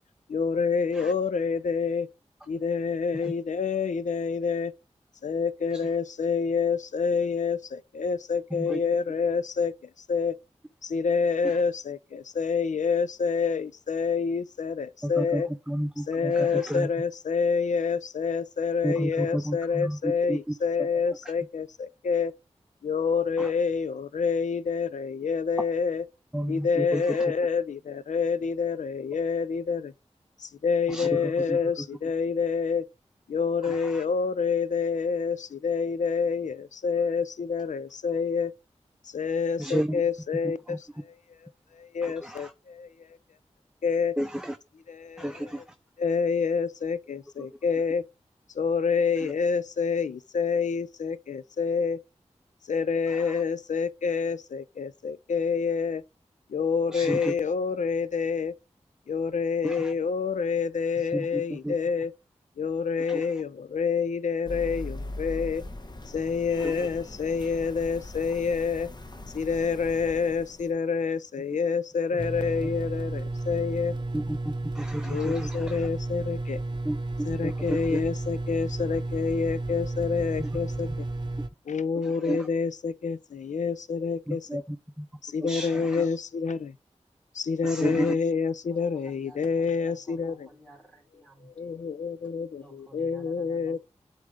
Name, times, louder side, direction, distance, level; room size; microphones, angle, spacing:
voice 1, 0.3-2.1 2.5-4.7 5.2-9.7 10.1-10.3 10.8-15.5 16.1-22.3 22.8-26.0 26.5-29.9 30.4-32.8 33.3-38.5 39.1-40.8 41.8-42.9 43.8-44.1 44.9-45.5 46.0-48.0 48.6-52.0 52.7-56.0 56.5-58.5 59.1-62.1 62.6-65.6 66.1-68.9 69.3-73.9 75.1-76.6 77.3-81.1 81.7-84.4 85.2-86.7 87.4-90.5 91.6-93.8, left 5 dB, 85° left, 0.5 m, -27 dB
voice 2, 15.0-16.9 18.8-20.5 21.2-21.3 23.4-23.5 26.3-27.3 30.9-31.6 33.6-34.0 39.6-40.1 40.4-40.8 42.0-42.5 44.2-44.6 45.2-45.6 49.2-49.3 53.1-53.4 56.9-57.3 59.6-59.9 61.0-61.7 63.1-63.3 66.6-66.9 72.6-72.7 74.1-75.9 76.8-78.0 80.4-80.5 82.0-82.5 84.3-85.1 85.4-86.1 87.6-88.1, equal, 5° right, 0.7 m, -32 dB
sound 1, 64.5-70.7, left 1 dB, 35° left, 1.1 m, -40 dB
sound 2, 72.2-81.5, right 2 dB, 40° right, 0.8 m, -32 dB
voice 3, 88.6-91.9 92.2-93.8, right 1 dB, 10° left, 2.5 m, -53 dB
7.8 x 3.8 x 3.6 m
cardioid pair, 50°, 12 cm